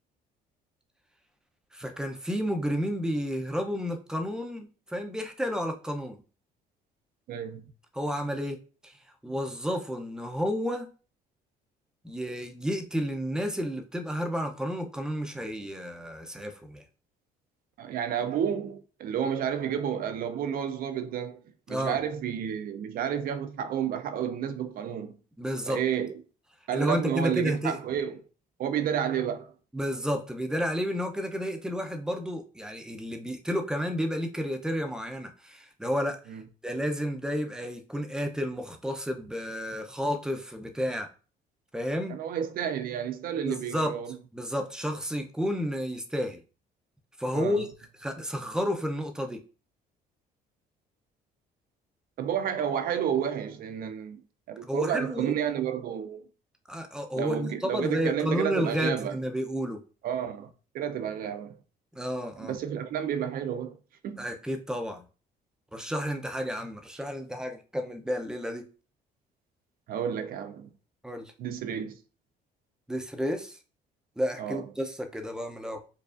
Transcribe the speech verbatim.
فكان في مجرمين بيهربوا من القانون، فاهم، بيحتالوا على القانون. ايوه. هو عمل ايه؟ وظفه ان هو ي- يقتل الناس اللي بتبقى هاربة عن القانون، والقانون مش هيسعفهم يعني. يعني ابوه اللي هو مش عارف يجيبه، اللي ابوه اللي هو الضابط ده مش اه، عارف ي... مش عارف ياخد حقهم بحق الناس بالقانون. بالظبط. فايه، اللي خلى هو انت ابنه هو كده اللي كده يجيب حقه، هتقتل. ايه هو بيداري عليه بقى. بالظبط، بيدار عليه بان هو كده كده يقتل واحد برضو، يعني اللي بيقتله كمان بيبقى ليه كرياتيريا معينه. اللي هو لا، مم. ده لازم ده يبقى يكون قاتل مغتصب آه، خاطف بتاع، يعني فاهم. هو يستاهل، يعني يستاهل اللي بيجراه بالظبط، له. بالظبط، شخص يكون يستاهل. فهو اه. خ- سخره في النقطه دي. طب هو ح- هو حلو ووحش، لان هو الخروج عن القانون حلو. يعني برضه. آه، هو لو ج- لو يعتبر جيت زي اتكلمت كده قانون تبقى الغاب زي ما غابة. بيقولوا. اه كده تبقى غابة. اه، بس اه، في الافلام بيبقى حلو بقى. اكيد طبعا. رشح لي انت حاجه يا عم، رشح لي انت حاجه نكمل بيها الليله دي. هقول لك يا عم. قول لي. ديس ريس. ديس ريس. لا، احكي لي اه. القصة كده بقى من الأول.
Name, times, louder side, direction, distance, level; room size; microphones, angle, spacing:
voice 1, 1.7-6.2 7.9-8.6 8.8-8.9 9.2-10.9 12.0-16.8 21.7-22.0 25.4-25.8 26.7-27.8 29.7-36.2 36.6-41.1 41.7-42.2 43.4-43.9 44.3-46.4 47.2-47.7 48.0-49.4 54.7-55.3 56.7-59.8 61.9-62.6 64.2-65.0 65.7-68.6 71.0-71.3 72.9-73.6 74.2-75.8, equal, 5° right, 0.5 m, -31 dB
voice 2, 7.3-7.7 17.8-21.4 21.7-25.1 25.6-26.1 26.7-28.2 28.6-29.5 36.3-36.4 42.1-44.1 47.3-47.6 52.2-54.2 54.5-56.2 57.2-59.2 60.0-60.5 60.7-61.6 62.4-63.7 64.0-64.2 69.9-70.7 71.4-71.9 74.4-74.6, right 9 dB, 60° right, 0.5 m, -31 dB
4.7 x 2.4 x 2.4 m
cardioid pair, 110°, 17 cm